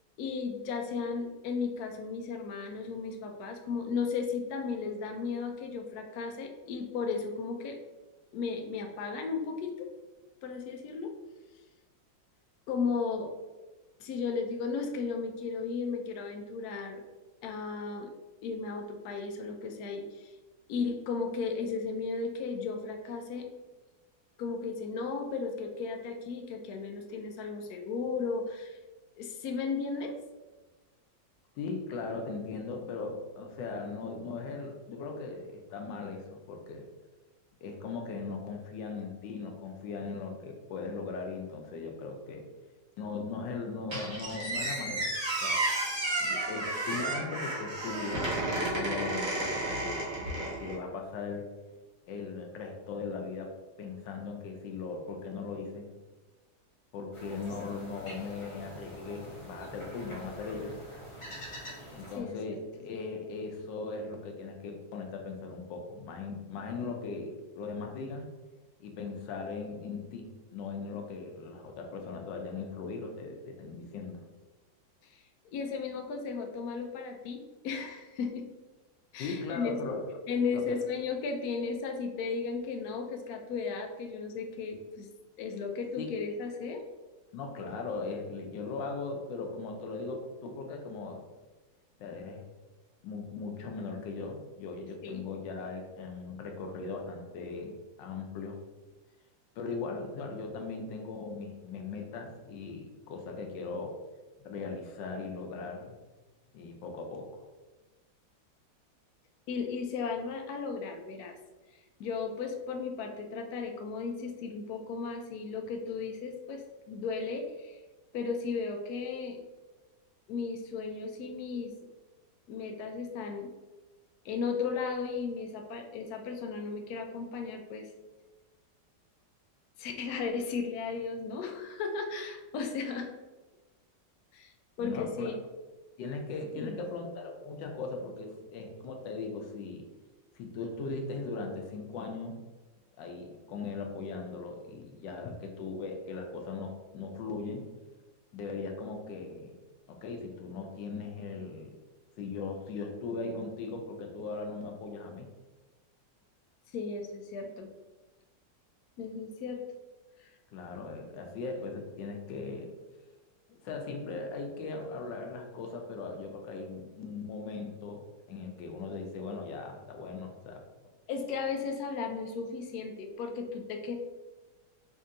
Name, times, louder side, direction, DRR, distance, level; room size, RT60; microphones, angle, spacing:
voice 1, 0.2-7.8 8.3-9.9 10.4-11.1 12.7-13.3 14.0-17.0 17.4-18.1 18.4-20.3 20.7-23.5 24.4-28.8 29.1-30.2 62.2-62.6 75.1-75.2 75.5-78.5 79.1-79.9 80.3-85.1 85.4-86.8 95.0-95.2 109.5-111.3 112.0-117.8 118.1-119.4 120.3-121.7 122.5-123.5 124.2-127.9 129.8-133.1 134.3-134.5 134.8-135.4 136.5-136.8 156.7-157.7 159.0-159.6 160.2-160.3 171.1-173.9, left 5 dB, 70° left, 3 dB, 1.0 m, -35 dB
voice 2, 31.6-36.9 37.6-42.4 43.0-45.1 45.4-45.6 46.2-51.5 52.1-55.9 56.9-60.8 61.9-68.3 68.8-74.2 79.2-80.2 80.5-80.8 86.0-86.1 87.3-91.3 92.0-92.4 93.0-98.6 99.6-104.0 104.4-106.0 106.5-107.3 134.8-135.3 136.0-139.8 140.3-142.4 143.0-147.7 148.3-149.6 150.0-151.8 152.2-155.3 160.5-162.7 163.5-170.6, left 4 dB, 85° left, 3 dB, 1.3 m, -39 dB
Squeak, 43.9-50.8, right 2 dB, 50° right, 1.6 m, -32 dB
sound 1, 57.1-62.2, equal, 35° left, 0.5 m, -45 dB
5.4 x 2.7 x 2.5 m, 1.2 s
omnidirectional pair, 1.9 m